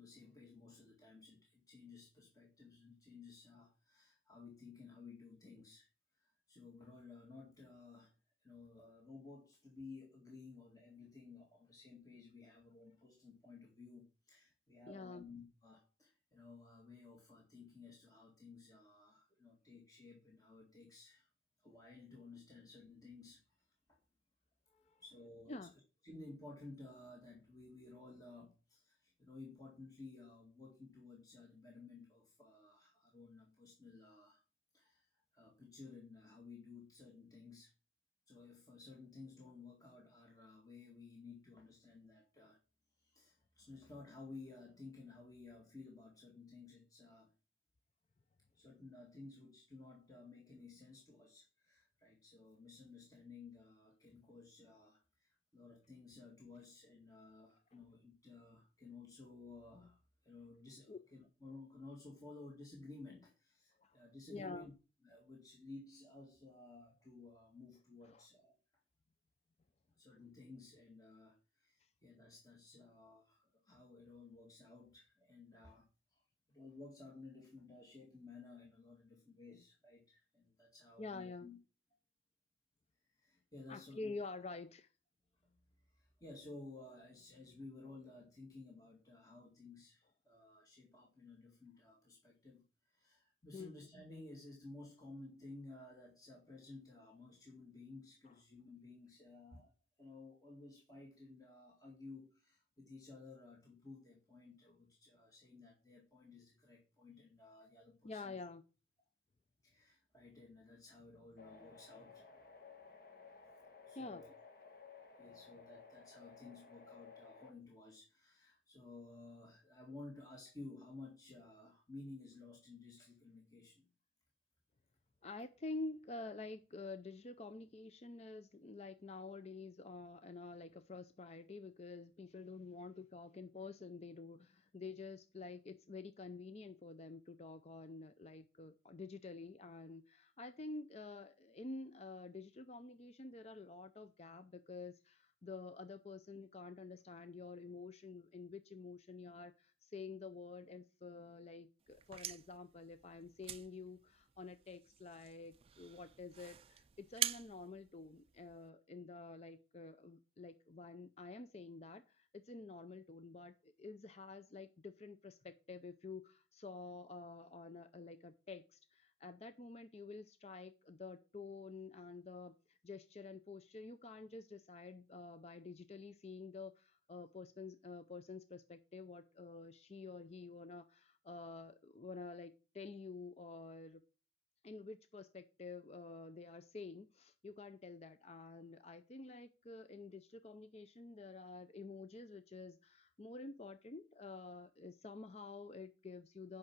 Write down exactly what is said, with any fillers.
the same page most of the times. It, it changes perspectives and changes uh, how we think and how we do things. So we're all uh, not uh, you know uh, robots to be agreeing on everything on the same page. We have our own personal point of view. We have our Yeah, own uh, you know uh, way of uh, thinking as to how things uh, you know take shape and how it takes a while to understand certain things. So yeah, it's extremely important uh, that we we are all uh, you know importantly uh, working towards uh, the betterment of uh, our own uh, personal uh, uh, picture in uh, how we do certain things. So if uh, certain things don't work out our uh, way, we need to understand that uh, it's, it's not how we uh, think and how we uh, feel about certain things. It's uh, certain uh, things which do not uh, make any sense to us, right? So misunderstanding uh, can cause uh, a lot of things uh, to us, and uh, you know it uh, can also uh, you know dis- can, can also follow disagreement uh, yeah, disagreement uh, which leads us uh, to uh, move towards uh, certain things, and uh, yeah, that's that's uh, how it all works out, and uh, it all works out in a different uh, shape and manner in a lot of different ways, right? And that's how yeah, we, yeah. yeah, that's so. Actually, you are right. Yeah, so uh, as, as we were all uh, thinking about uh, how things uh, shape up in a different uh, perspective, Hmm. misunderstanding is, is the most common thing uh, that's uh, present uh, amongst human beings, because human beings, uh, you know, always fight and uh, argue with each other uh, to prove their point, uh, which uh, saying that their point is the correct point and uh, the other Yeah, person, yeah, right? And that's how it all uh, works out. yeah, So yeah, so that that's how things work out uh, according to us. So uh, I wanted to ask you how much uh, meaning is lost in digital communication. I think uh, like uh, digital communication is like nowadays uh, you know like a first priority because people don't want to talk in person. They do they just like it's very convenient for them to talk on uh, like uh, digitally. And I think uh, in uh, digital communication there are a lot of gap because the other person can't understand your emotion, in which emotion you are saying the word. If uh, like for an example, if I'm saying you on a text like what is it, it's in a normal tone uh, in the like uh, like when I am saying that it's in normal tone, but it has like different perspective. If you saw uh, on a, like a text, at that moment you will strike the tone and the gesture and posture. You can't just decide uh, by digitally seeing the uh, person's uh, person's perspective what uh, she or he wanna uh, wanna like tell you, or in which perspective uh, they are saying. You can't tell that. And I think like uh, in digital communication there are emojis which is more important. Uh, somehow it gives you the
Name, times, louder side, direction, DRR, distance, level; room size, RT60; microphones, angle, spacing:
voice 1, 0.0-5.9 6.1-8.1 8.4-21.3 21.6-24.0 25.0-25.7 26.0-34.4 34.7-37.7 38.3-42.6 43.0-47.3 48.5-64.7 65.0-68.5 70.0-81.6 83.1-84.1 85.4-99.7 100.0-108.4 109.6-114.3 114.7-114.8 115.2-123.9, left 3 dB, 20° left, -2 dB, 1.9 m, -56 dB
voice 2, 14.9-15.2 24.7-25.0 25.5-25.7 57.7-57.8 60.9-61.0 63.8-64.0 64.3-64.7 68.0-68.3 71.8-71.9 81.0-81.5 83.7-84.9 93.5-93.7 98.3-98.4 108.0-108.6 113.9-114.2 125.2-184.0 184.6-196.6, left 3 dB, 35° left, 11 dB, 0.5 m, -49 dB
sound 1, 111.4-117.5, left 5 dB, 50° left, 1.8 m, -57 dB
sound 2, 151.9-158.7, right 10 dB, 30° right, 0.4 m, -46 dB
9.1 x 5.8 x 5.9 m, 0.33 s
head